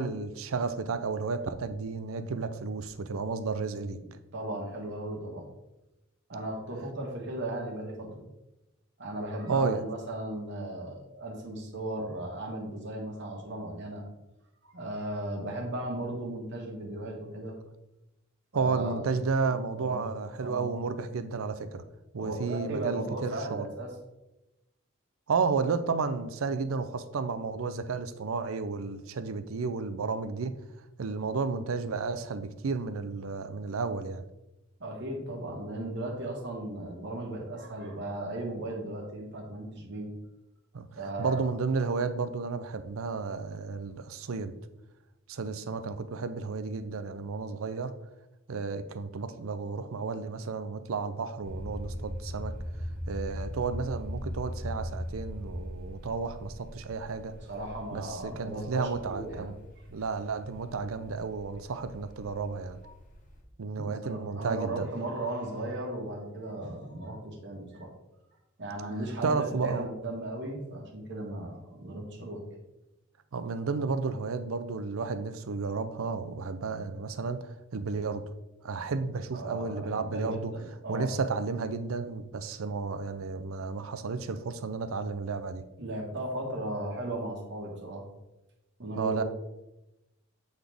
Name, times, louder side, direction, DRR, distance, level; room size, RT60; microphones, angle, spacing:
voice 1, 0.0-4.0 9.5-9.8 18.5-21.8 22.1-23.7 25.3-30.5 31.0-34.2 40.7-40.9 41.2-44.5 45.3-48.0 48.5-52.5 53.1-57.3 57.9-59.5 59.9-62.8 63.6-64.9 69.2-69.9 73.3-78.2 78.6-80.5 80.9-85.6 89.0-89.2, right 4 dB, 85° right, 11 dB, 0.5 m, -32 dB
voice 2, 4.0-5.4 6.3-8.2 9.0-14.0 14.6-17.5 18.5-20.0 20.4-20.7 22.2-23.9 34.8-40.1 41.0-41.4 57.5-59.5 62.8-62.9 63.7-67.9 68.6-72.4 79.3-81.1 85.8-88.0 88.8-89.2, right 1 dB, 60° right, -1 dB, 1.6 m, -36 dB
sound 1, 51.4-63.4, equal, 40° left, 1.2 m, -40 dB
7.8 x 4.0 x 3.5 m, 0.95 s
head